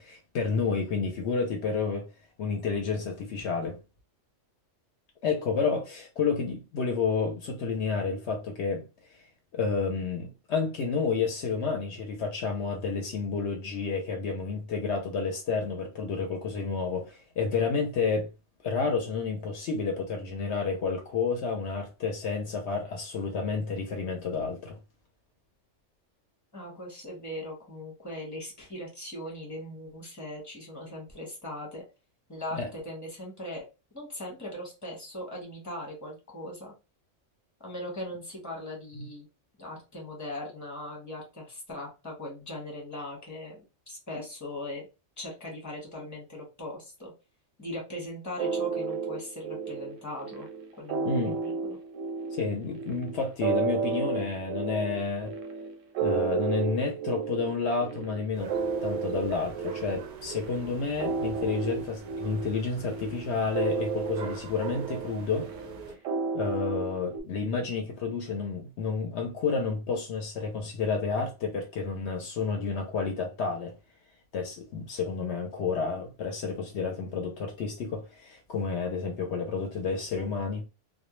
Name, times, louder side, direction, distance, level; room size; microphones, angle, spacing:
voice 1, 0.0-2.1 2.4-3.8 5.2-8.8 9.1-9.2 9.5-18.3 18.6-24.8 32.5-32.7 51.1-51.4 52.3-55.3 56.0-58.5 58.8-65.5 66.3-73.7 74.3-80.6, left 5 dB, 70° left, 0.8 m, -30 dB
voice 2, 26.5-31.8 32.3-33.7 33.9-36.7 37.6-39.3 39.6-43.6 43.9-44.9 45.2-47.1 47.6-50.5 50.8-51.8, left 1 dB, 15° left, 0.9 m, -39 dB
sound 1, 48.4-67.2, right 5 dB, 90° right, 1.0 m, -32 dB
sound 2, 58.3-66.0, right 5 dB, 60° right, 0.5 m, -44 dB
2.2 x 2.1 x 3.0 m
omnidirectional pair, 1.3 m